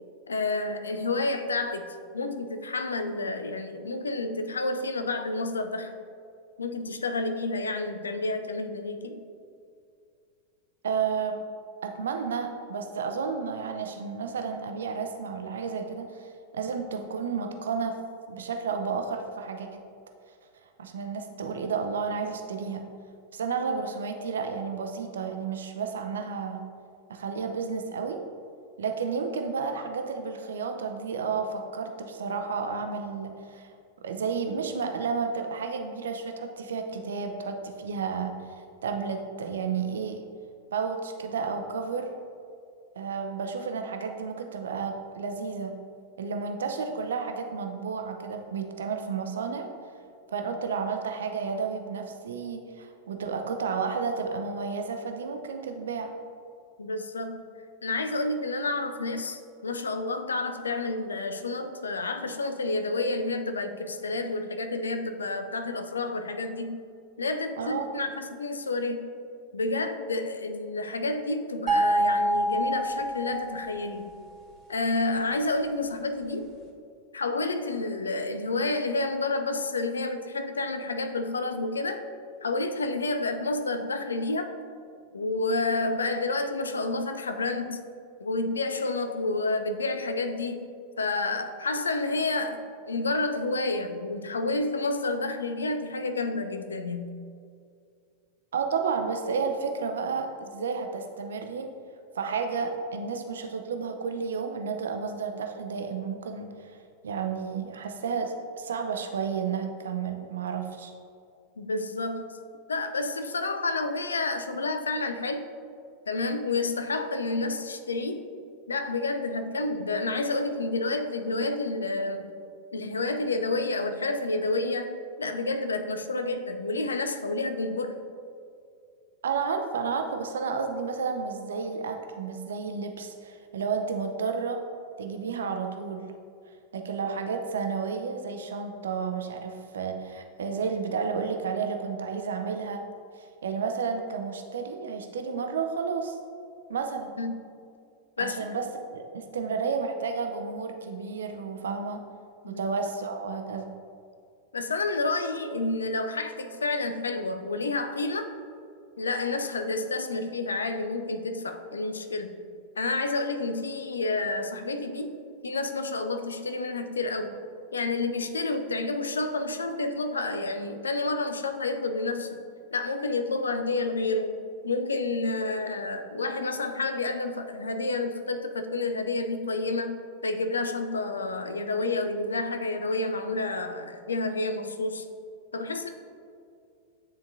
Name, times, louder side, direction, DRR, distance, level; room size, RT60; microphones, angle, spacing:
voice 1, 0.3-1.9 2.1-5.9 6.6-9.2 56.8-57.5 57.8-66.8 67.2-69.1 69.5-74.1 74.7-76.6 77.1-82.0 82.4-84.6 85.1-87.8 88.2-90.7 91.0-97.1 111.6-112.3 112.7-115.5 116.1-118.3 118.7-122.4 122.7-128.0 147.2-147.4 148.2-148.5 152.4-152.6 154.5-158.3 159.0-162.4 162.8-167.3 167.7-172.4 172.7-185.1 185.5-185.9, left 2 dB, 75° left, 8 dB, 0.4 m, -29 dB
voice 2, 10.8-11.3 11.8-18.0 18.3-19.8 20.8-22.9 23.3-26.7 27.1-28.2 28.8-33.7 34.0-40.2 40.7-42.2 43.0-45.7 46.2-49.7 50.3-56.2 67.6-68.1 98.5-101.7 102.1-110.9 129.2-134.6 135.0-136.1 136.7-142.8 143.1-146.2 146.7-147.2 148.2-152.0 152.5-153.7, right 5 dB, 65° right, 5 dB, 0.5 m, -31 dB
sound 1, 71.7-73.9, right 1 dB, 25° right, 1.0 m, -26 dB
9.5 x 3.8 x 2.7 m, 2.3 s
figure-of-eight pair, 90°, 0 cm